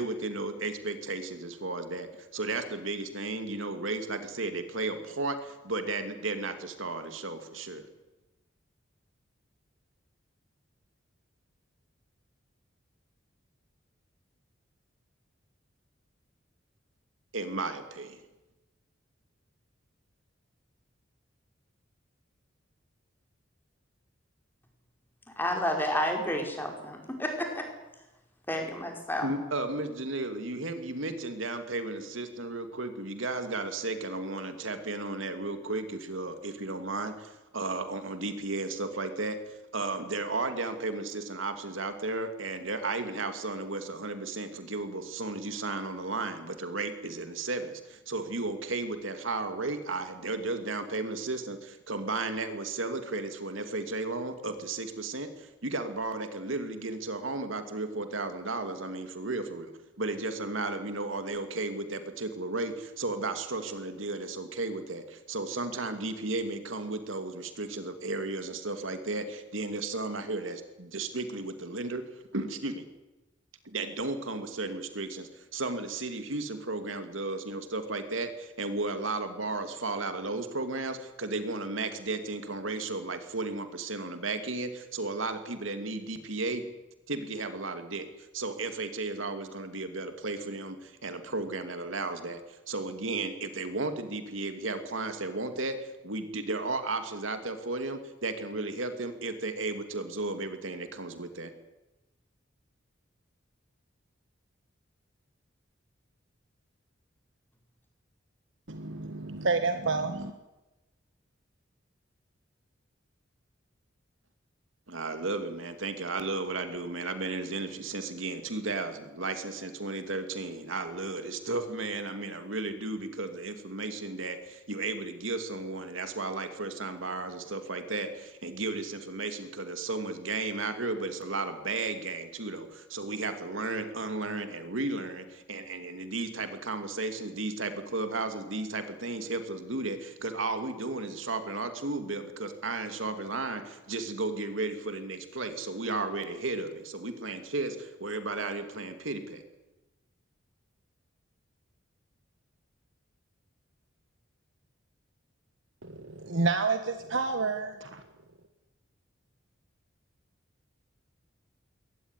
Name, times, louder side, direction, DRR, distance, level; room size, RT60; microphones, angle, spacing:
voice 1, 0.0-7.8 17.3-18.2 29.2-39.4 39.7-59.7 60.0-72.0 72.3-72.8 73.6-86.6 87.1-92.4 92.7-101.5 114.9-149.4, right 3 dB, 90° right, 9 dB, 2.6 m, -34 dB
voice 2, 25.4-27.7 28.5-29.3, equal, 10° left, 3 dB, 5.0 m, -30 dB
voice 3, 108.7-110.3 155.8-158.0, right 3 dB, 75° right, 8 dB, 1.5 m, -29 dB
22.0 x 18.5 x 9.9 m, 1.0 s
head